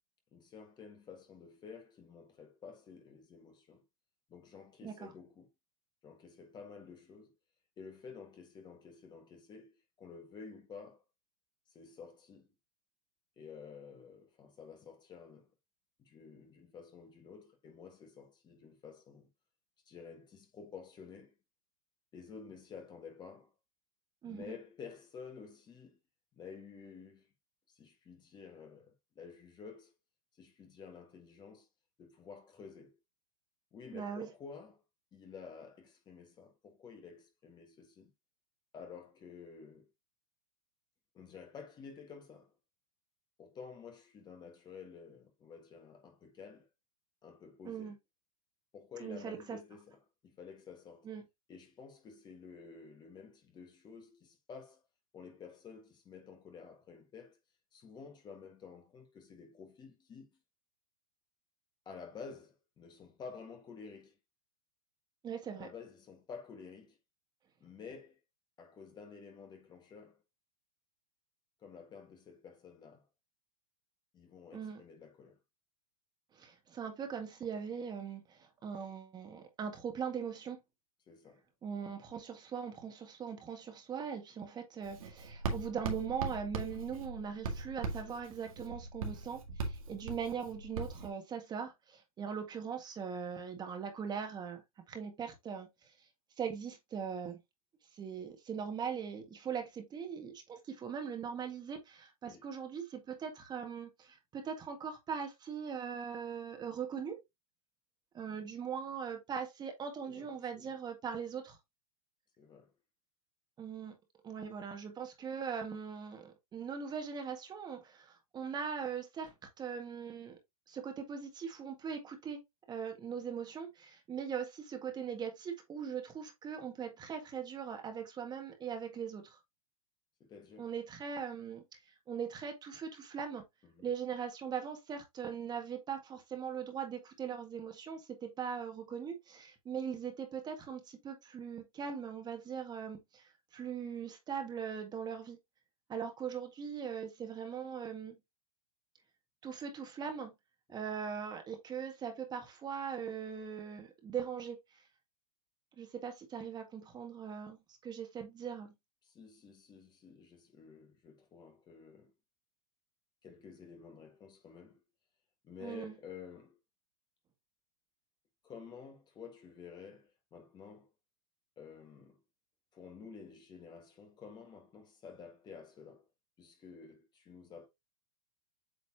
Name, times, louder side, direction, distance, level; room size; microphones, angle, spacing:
voice 1, 0.3-3.8 4.3-5.5 6.0-7.3 7.8-11.0 11.7-12.5 13.4-15.5 16.0-19.3 19.9-21.4 22.1-23.5 24.2-26.0 26.3-27.2 27.7-29.9 30.4-31.7 32.0-33.0 33.7-34.8 35.1-38.1 38.7-39.9 41.1-42.6 43.4-46.7 47.2-48.0 48.7-51.1 51.5-54.8 55.1-57.4 57.7-60.3 61.9-64.2 65.5-67.0 67.6-68.2 68.6-70.2 71.6-73.1 74.1-75.4 81.1-81.4 102.2-102.5 110.1-110.8 112.4-112.7 130.2-130.7 133.7-133.9 159.0-162.1 163.2-164.8 165.4-166.6 168.4-170.9 171.6-172.2 172.7-176.1 176.4-177.7, left 6 dB, 25° left, 1.6 m, -51 dB
voice 2, 24.2-24.5 33.9-34.3 47.6-48.0 49.0-49.6 51.0-51.2 65.2-65.7 74.5-74.8 76.3-80.6 81.6-94.6 94.9-95.9 96.4-97.4 97.9-107.2 108.1-111.6 113.6-114.0 114.2-120.4 120.7-122.4 122.7-129.4 130.6-131.6 132.1-133.4 133.8-145.4 145.9-148.2 149.4-150.3 150.7-154.8 155.8-158.7 165.6-165.9, right 7 dB, 25° right, 1.8 m, -40 dB
Writing, 84.8-91.1, right 3 dB, 75° right, 2.0 m, -40 dB
8.2 x 4.0 x 2.9 m
hypercardioid pair, 115°, 18 cm